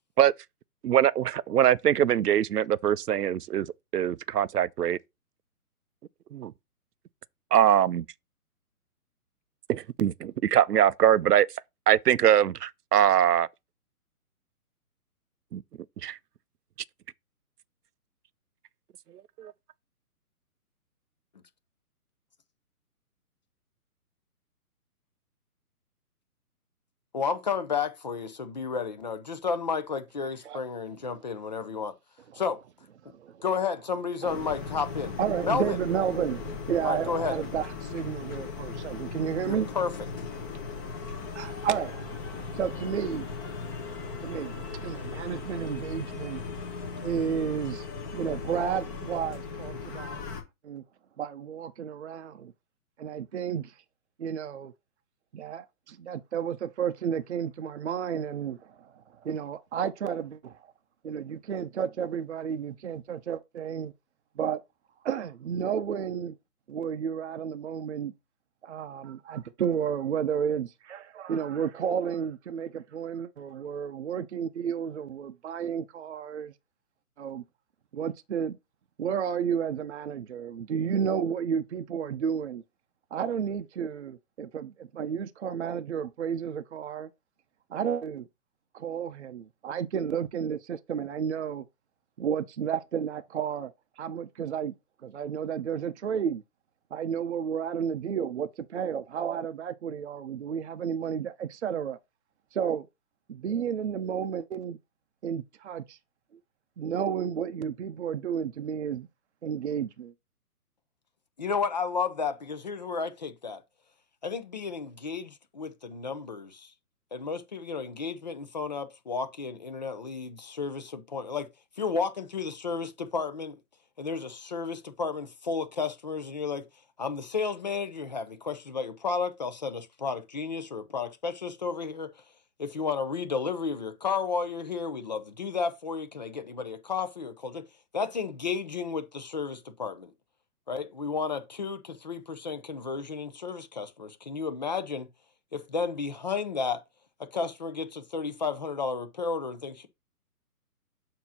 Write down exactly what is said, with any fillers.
But when I, when I think of engagement, the first thing is is is contact rate. Um, you caught me off guard, but I I think of uh Well, I'm coming back for you, so be ready. No, just unmic like Jerry Springer and jump in whenever you want. So, go ahead. Somebody's on mic. Hop in. All right, Melvin. David Melvin. Yeah, all right, go I ahead. I had a bad signal there for a second. Can you hear me? Perfect. All right. So to me, to me, management engagement is, you know, Brad Watts talks about by walking around, and I think, you know, that that that was the first thing that came to my mind. And you know, I try to be, you know, you can't touch everybody, you can't touch everything, but knowing where you're at in the moment, um, at the store, whether it's, you know, we're calling to make appointments, or we're working deals, or we're buying cars. So what's the, where are you as a manager? Do you know what your people are doing? I don't need to, if a, if my used car manager appraises a car, I don't call him. I can look in the system and I know what's left in that car, how much, because I because I know that there's a trade. I know where we're at in the deal. What's the payoff? How out of equity are we? Do we have any money, et cetera. So being in the moment, in in touch, knowing what your people are doing, to me is engagement. You know what? I love that, because here's where I take that. I think being engaged with the numbers, and most people, you know, engagement in phone ups, walk-in, internet leads, service appointment. Like if you're walking through the service department and there's a service department full of customers and you're like, I'm the sales manager, you have any questions about your product, I'll send a product genius or a product specialist over here. If you want a re-delivery of your car while you're here, we'd love to do that for you. Can I get anybody a coffee or a cold drink? That's engaging with the service department, right? We want a two to three percent conversion in service customers. Can you imagine if then behind that, a customer gets a thirty-five hundred dollars repair order and thinks,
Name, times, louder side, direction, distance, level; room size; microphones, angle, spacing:
voice 1, 0.8-3.7 3.9-5.0 6.3-6.5 7.5-8.0 9.7-11.5 11.9-13.5 15.5-15.6 16.0-16.2 19.4-19.5, right 10 dB, 85° right, 0.6 m, -22 dB
voice 2, 27.1-31.9 32.3-32.6 33.4-35.1 35.4-35.8 36.8-37.3 39.4-39.9 111.4-113.6 114.2-116.7 117.1-121.5 121.8-123.6 124.0-126.6 127.0-132.1 132.6-137.6 137.9-140.1 140.7-145.1 145.5-146.8 147.2-149.9, left 5 dB, 30° left, 0.6 m, -32 dB
voice 3, 33.1-33.4 34.2-34.5 35.2-39.7 41.3-42.1 42.5-43.3 44.2-46.4 47.0-47.9 48.1-50.2 50.6-50.8 51.2-52.5 53.0-53.7 54.2-54.7 55.3-60.7 61.0-63.9 64.4-64.6 65.0-66.4 66.7-68.1 68.6-76.5 77.2-77.4 77.9-78.6 79.0-82.6 83.1-87.1 87.7-88.3 88.7-91.6 92.2-93.7 94.0-94.7 95.0-96.4 96.9-102.0 102.5-102.9 103.3-104.8 105.2-106.0 106.8-109.1 109.4-110.1, right 8 dB, 50° right, 0.7 m, -32 dB
sound 1, 34.3-50.4, left 4 dB, 15° left, 0.9 m, -38 dB
7.1 x 2.9 x 5.6 m
hypercardioid pair, 155°, 46 cm